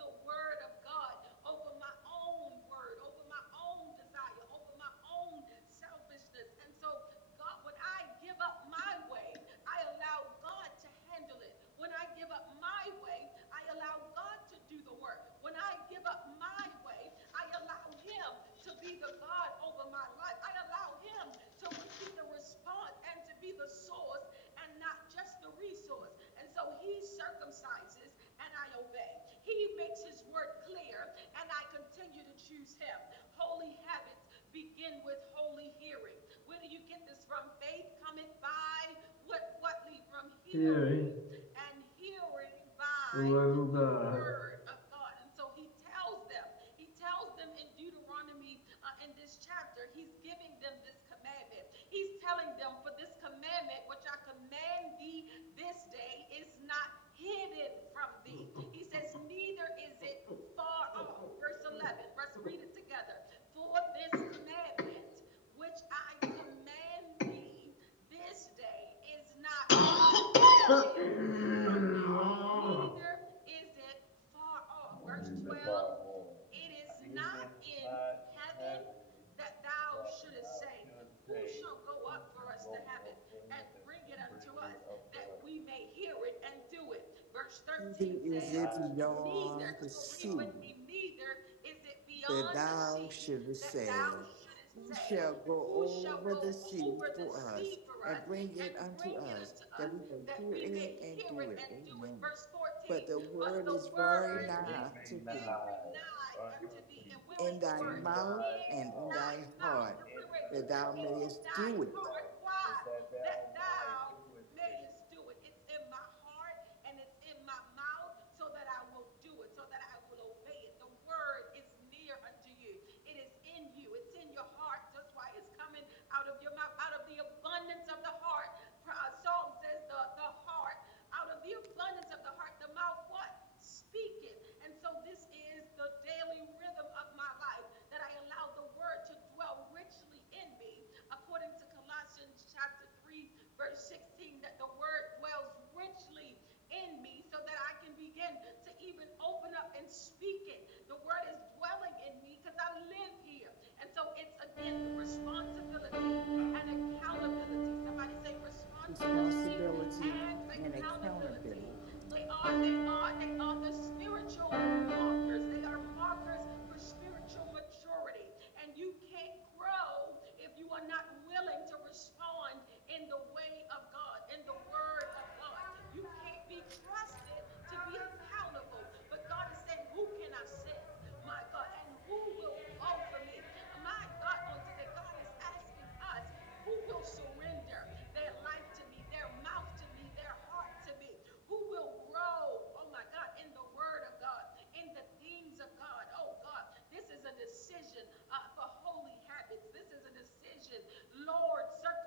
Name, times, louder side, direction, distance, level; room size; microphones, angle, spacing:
voice 1, 0.0-7.0 7.4-11.5 11.8-41.0 41.5-43.4 43.7-56.9 57.2-60.1 60.6-64.1 64.4-65.0 65.5-70.0 70.6-71.1 71.6-72.1 72.5-73.2 73.5-74.0 74.3-75.2 75.5-75.9 76.5-78.0 78.4-78.9 79.3-80.8 81.3-83.1 83.5-84.8 85.1-87.0 87.3-88.6 89.0-91.4 91.6-93.3 93.6-95.1 95.7-96.5 96.8-97.3 97.6-98.2 98.6-99.9 100.3-103.0 103.4-104.8 105.3-105.6 105.9-107.5 107.8-108.0 108.4-108.8 109.1-109.9 110.1-110.6 111.2-112.9 113.2-114.2 114.5-116.6 116.8-118.1 118.4-133.3 133.6-141.0 141.3-142.7 143.0-143.3 143.6-146.4 146.7-159.6 160.0-161.7 162.1-163.7 164.0-166.4 166.7-177.4 177.7-202.0, right 4 dB, 85° right, 0.7 m, -44 dB
voice 2, 40.5-41.1 43.1-44.3 58.3-58.6 60.3-60.4 69.7-72.9, left 1 dB, 70° left, 0.8 m, -28 dB
voice 3, 74.9-78.8 79.9-81.7 82.1-85.4 88.4-89.2 90.2-90.5 104.3-106.0 106.3-107.3 107.8-109.2 109.8-110.3 110.8-111.2 112.0-112.3 112.7-113.9 114.2-114.7, right 1 dB, 10° left, 0.7 m, -46 dB
voice 4, 87.8-90.6 92.3-94.2 94.7-97.7 98.0-99.5 99.8-102.3 102.9-105.5 106.6-106.7 107.4-108.4 108.7-110.0 110.5-111.9 158.9-160.2 160.5-162.1, right 5 dB, 55° right, 0.3 m, -40 dB
sound 1, 154.6-167.5, right 5 dB, 25° left, 1.0 m, -39 dB
sound 2, 174.5-190.9, left 1 dB, 50° left, 1.8 m, -53 dB
8.2 x 6.1 x 4.9 m
head